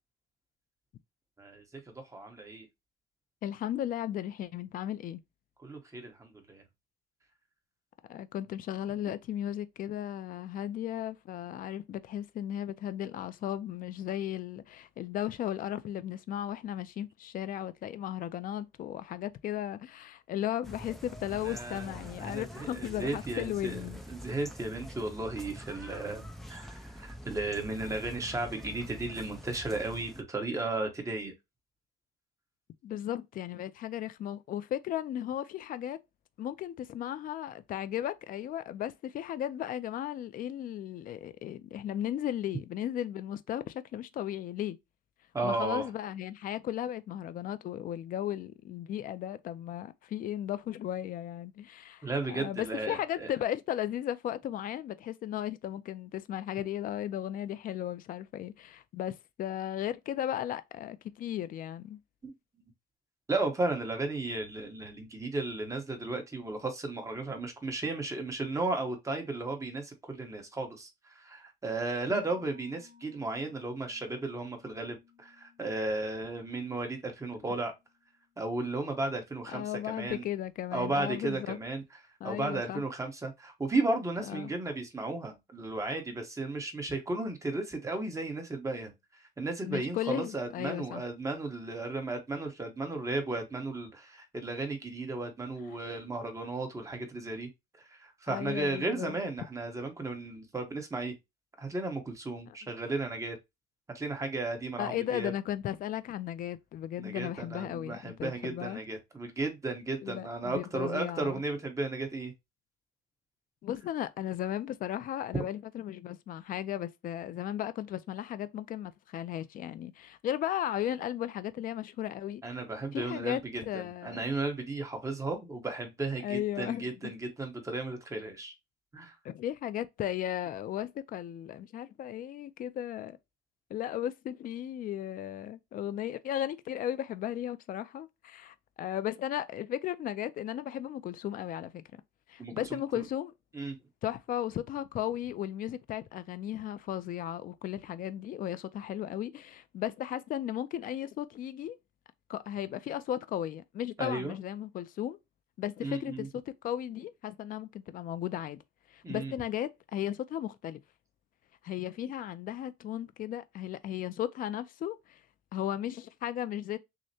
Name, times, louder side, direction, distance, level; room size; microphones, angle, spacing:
voice 1, 1.4-2.7 5.6-6.6 21.3-31.3 45.3-45.9 52.0-53.3 62.2-62.3 63.3-77.7 78.4-80.3 80.7-97.5 97.8-101.2 101.6-103.4 103.9-105.3 107.0-112.3 122.4-128.5 128.9-129.2 142.4-143.0 143.5-143.8 154.0-154.4 155.8-156.3 159.0-159.3, right 2 dB, 20° right, 1.1 m, -35 dB
voice 2, 3.4-5.2 8.1-24.0 32.8-36.0 36.4-44.8 45.4-62.0 72.1-72.2 79.5-81.6 82.2-82.8 84.3-84.5 89.6-91.0 98.3-99.1 104.8-108.8 110.0-111.4 113.6-122.4 122.9-124.2 126.2-127.1 129.2-133.2 133.7-141.8 142.3-143.3 144.0-151.8 152.3-155.2 155.6-158.6 158.9-160.8 161.6-165.2 165.5-166.8, left 11 dB, 55° left, 0.4 m, -35 dB
sound 1, 20.6-30.2, equal, ahead, 0.6 m, -45 dB
Mallet percussion, 72.1-79.2, left 5 dB, 75° left, 1.4 m, -61 dB
6.3 x 2.1 x 2.7 m
cardioid pair, 125°, 17 cm